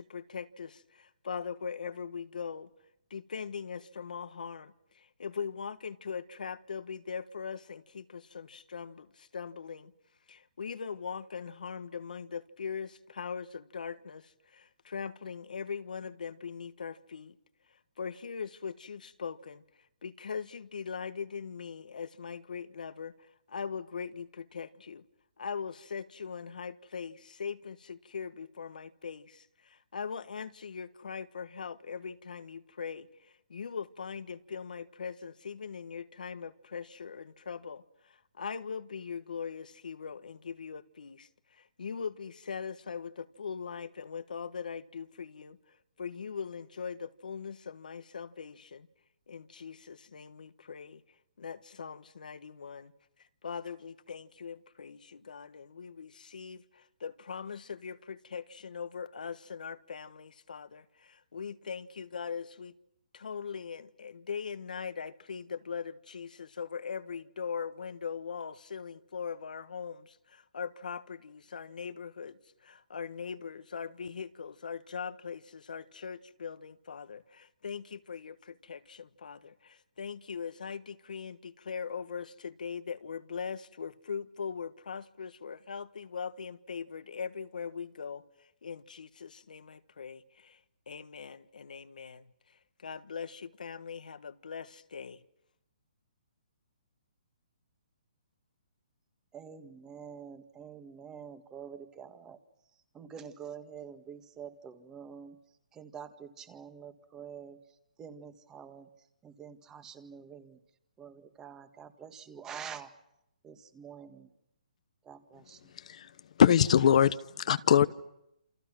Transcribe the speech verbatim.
protect us, Father, wherever we go, defending us from all harm. If we walk into a trap, they'll be there for us and keep us from stumbling. We even walk unharmed among the fierce powers of darkness, trampling every one of them beneath our feet. For here is what you've spoken. Because you've delighted in me as my great lover, I will greatly protect you. I will set you in high place, safe and secure before my face. I will answer your cry for help every time you pray. You will find and feel my presence even in your time of pressure and trouble. I will be your glorious hero and give you a feast. You will be satisfied with a full life and with all that I do for you, for you will enjoy the fullness of my salvation. In Jesus' name we pray. And that's Psalms ninety-one. Father, we thank you and praise you, God, and we receive the promise of your protection over us and our families, Father. We thank you, God, as we totally, and day and night, I plead the blood of Jesus over every door, window, wall, ceiling, floor of our homes, our properties, our neighborhoods, our neighbors, our vehicles, our job places, our church building, Father. Thank you for your protection, Father. Thank you as I decree and declare over us today that we're blessed, we're fruitful, we're prosperous, we're healthy, wealthy, and favored everywhere we go. In Jesus' name I pray. Amen and amen. God bless you, family. Have a blessed day. Amen. Amen. Glory to God. I'm going to go ahead and reset the room. Can Doctor Chandler pray? Then Miss Helen, and then Tasha Marie. Glory to God. God bless you all this morning. God bless you. Praise the Lord. Glory.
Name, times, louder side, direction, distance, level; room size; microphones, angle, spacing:
voice 1, 0.0-2.7 3.1-9.9 10.3-17.4 18.0-19.6 20.0-25.0 25.4-48.9 49.3-51.0 51.4-52.9 53.4-62.7 63.1-90.6 90.9-95.2, left 6 dB, 75° left, 1.5 m, -41 dB
voice 2, 99.3-102.4 102.9-110.6 111.0-112.9 113.4-114.3 115.0-115.7, right 7 dB, 15° right, 1.8 m, -47 dB
voice 3, 116.4-117.9, left 9 dB, 55° left, 0.9 m, -22 dB
28.5 x 28.5 x 6.1 m
hypercardioid pair, 155°, 4 cm